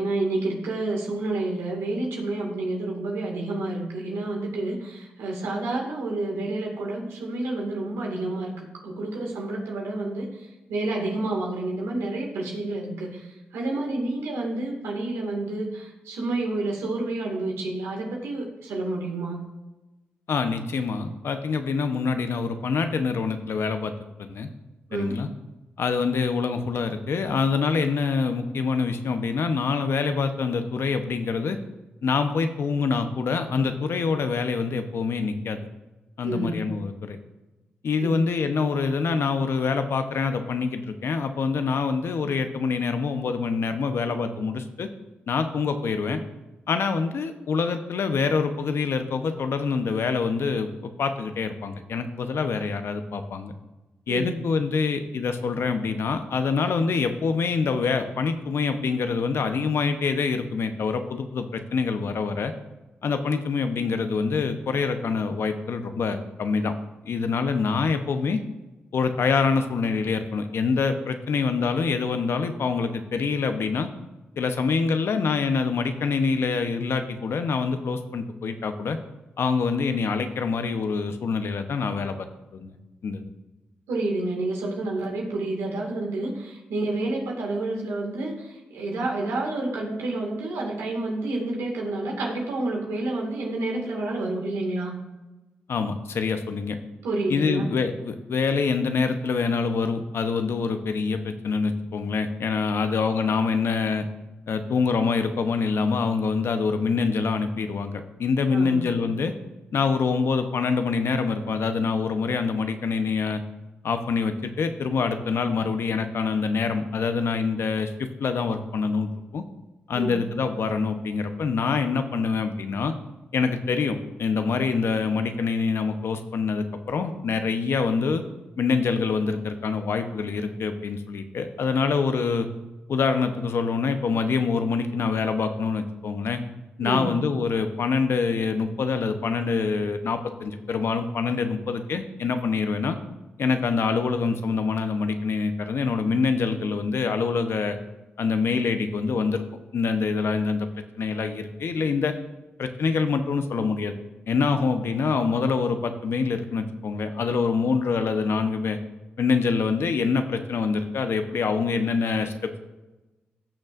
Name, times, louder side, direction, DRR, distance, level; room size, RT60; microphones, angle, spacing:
voice 1, 0.0-19.4 24.9-25.1 36.2-36.6 38.0-38.2 54.1-54.3 83.9-94.9 97.0-97.7 108.5-108.8 119.9-120.1 136.8-137.1, right 2 dB, 85° right, 0 dB, 2.0 m, -29 dB
voice 2, 20.3-23.9 24.2-24.5 24.9-25.3 25.8-31.6 32.0-35.7 36.2-37.2 37.8-44.9 45.3-46.2 46.7-53.5 54.1-62.5 63.0-66.7 67.0-68.4 68.9-73.9 74.4-79.0 79.4-82.3 82.5-82.7 83.0-83.2 95.7-96.8 97.3-104.1 104.5-109.3 109.7-113.4 113.8-119.4 119.9-122.9 123.3-128.2 128.6-132.5 132.9-136.4 136.8-143.0 143.4-147.8 148.2-149.4 149.7-150.7 151.0-152.1 152.6-153.9 154.3-158.8 159.2-162.3, left 5 dB, 70° left, 8 dB, 0.8 m, -25 dB
16.5 x 6.5 x 2.5 m, 1.1 s
supercardioid pair, 40°, 4 cm